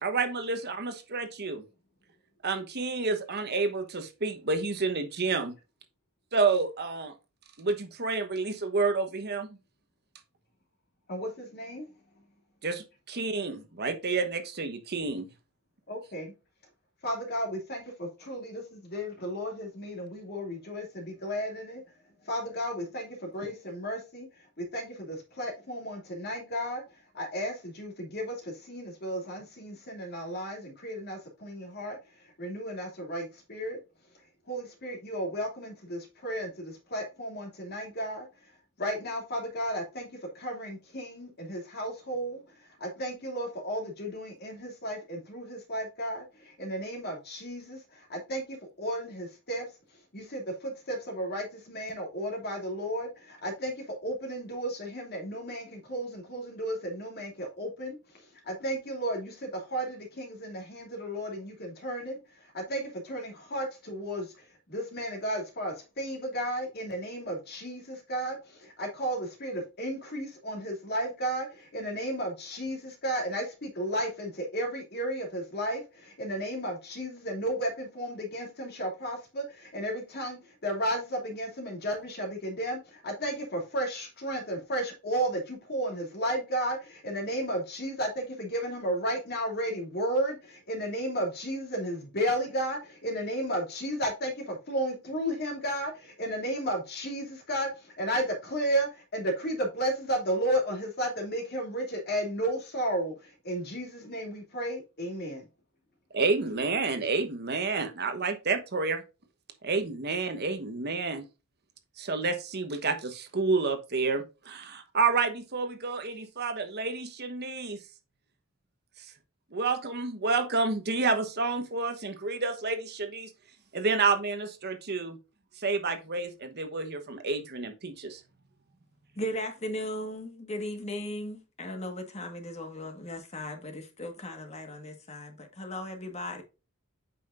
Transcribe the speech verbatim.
All right, Melissa, I'm going to stretch you. Um, King is unable to speak, but he's in the gym. So uh, would you pray and release a word over him? And what's his name? Just King, right there next to you, King. Okay. Father God, we thank you for truly this is the day that the Lord has made, and we will rejoice and be glad in it. Father God, we thank you for grace and mercy. We thank you for this platform on tonight, God. I ask that you forgive us for seen as well as unseen sin in our lives and creating us a clean heart, renewing us a right spirit. Holy Spirit, you are welcome into this prayer, into this platform on tonight, God. Right now, Father God, I thank you for covering King and his household. I thank you, Lord, for all that you're doing in his life and through his life, God. In the name of Jesus, I thank you for ordering his steps. You said the footsteps of a righteous man are ordered by the Lord. I thank you for opening doors for him that no man can close and closing doors that no man can open. I thank you, Lord. You said the heart of the king is in the hands of the Lord and you can turn it. I thank you for turning hearts towards this man of God as far as favor, God, in the name of Jesus, God. I call the spirit of increase on his life, God, in the name of Jesus, God. And I speak life into every area of his life in the name of Jesus. And no weapon formed against him shall prosper. And every tongue that rises up against him in judgment shall be condemned. I thank you for fresh strength and fresh oil that you pour in his life, God, in the name of Jesus. I thank you for giving him a right now ready word in the name of Jesus in his belly, God, in the name of Jesus. I thank you for flowing through him, God, in the name of Jesus, God. And I declare and decree the blessings of the Lord on his life to make him rich and add no sorrow. In Jesus' name we pray. Amen. Amen. Amen. I like that prayer. Amen. Amen. So let's see. We got the school up there. All right. Before we go any further, Lady Shanice, welcome. Welcome. Do you have a song for us and greet us, Lady Shanice? And then I'll minister to Saved by Grace, and then we'll hear from Adrian and Peaches. Good afternoon, good evening. I don't know what time it is over on that side, but it's still kind of light on this side. But hello, everybody.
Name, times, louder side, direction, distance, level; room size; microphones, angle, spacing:
voice 1, 0.0-1.6 2.4-5.5 6.3-7.1 7.6-9.5 12.6-15.3 106.1-109.0 109.6-111.2 112.0-117.8 119.5-123.3 123.7-125.2 125.6-128.2, right 4 dB, 50° right, 1.1 m, -29 dB
voice 2, 11.1-11.9 15.9-16.3 17.0-21.8 22.2-26.8 27.1-33.8 34.5-38.3 38.8-40.1 40.3-49.7 50.1-105.4, right 1 dB, 50° left, 2.7 m, -33 dB
voice 3, 129.1-136.4, left 1 dB, 30° left, 1.6 m, -37 dB
8.2 x 5.8 x 2.5 m
head